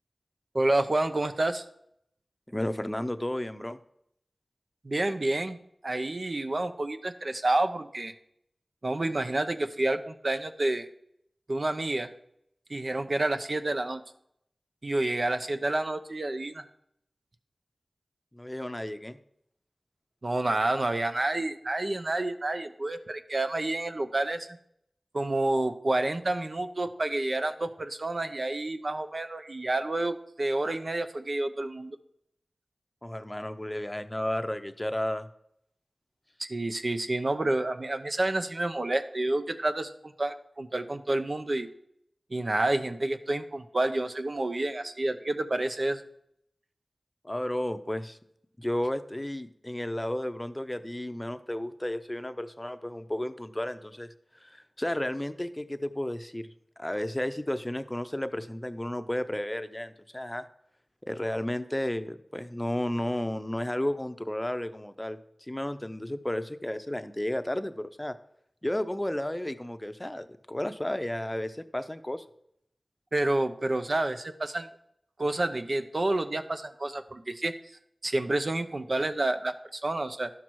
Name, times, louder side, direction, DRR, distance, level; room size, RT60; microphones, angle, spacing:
voice 1, 0.5-1.6 4.8-5.6 5.8-8.1 8.8-10.9 11.5-12.1 12.7-14.0 14.8-16.6 20.2-24.6 25.1-32.0 36.4-41.7 42.3-46.0 73.1-74.7 75.2-77.5 78.0-80.3, right 2 dB, 55° right, 9 dB, 0.7 m, -29 dB
voice 2, 2.5-3.8 18.3-19.2 33.0-35.3 47.2-48.2 48.6-54.1 54.4-56.5 56.8-60.5 61.0-65.2 65.5-68.2 68.6-72.2, left 1 dB, 20° left, 10 dB, 0.7 m, -33 dB
11.5 x 5.9 x 4.7 m, 0.73 s
cardioid pair, 40°, 0 cm